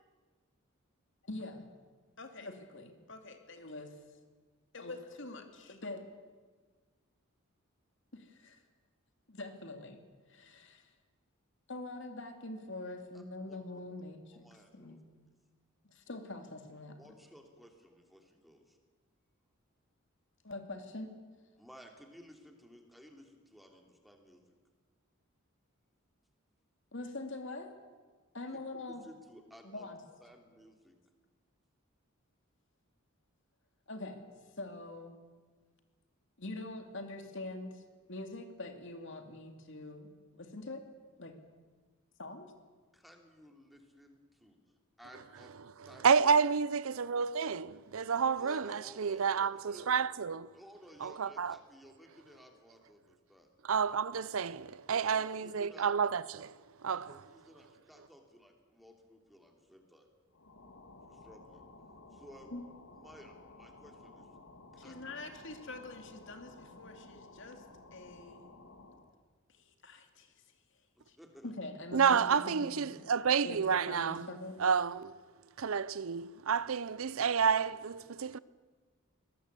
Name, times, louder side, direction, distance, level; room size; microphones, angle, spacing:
voice 1, 1.2-1.7 2.2-3.9 4.7-6.0 8.1-8.6 9.3-10.0 10.3-10.9 11.7-14.4 14.7-15.2 15.8-17.1 20.4-21.1 26.9-27.7 28.3-29.1 29.6-30.0 33.9-35.2 36.4-40.8 41.2-41.3 42.2-42.5 62.5-62.7 64.8-67.6 67.9-68.4 69.5-70.3 71.1-71.2 71.4-73.1 73.4-74.6, left 2 dB, 60° left, 2.6 m, -44 dB
voice 2, 14.4-15.0 17.0-18.8 21.6-24.4 28.5-28.6 28.9-29.9 30.2-30.9 42.9-44.5 45.0-45.5 45.9-46.4 48.4-50.0 50.5-53.5 54.9-55.9 56.9-60.1 61.1-61.6 62.1-62.5 63.0-64.3 64.7-65.3 71.0-71.5, equal, ahead, 2.8 m, -56 dB
voice 3, 46.0-50.5 51.0-51.6 53.6-56.5 56.8-57.1 71.9-74.3 74.6-75.1 75.6-78.4, right 6 dB, 75° right, 0.6 m, -30 dB
sound 1, 60.3-69.2, left 2 dB, 75° left, 2.1 m, -55 dB
23.5 x 18.5 x 8.3 m
head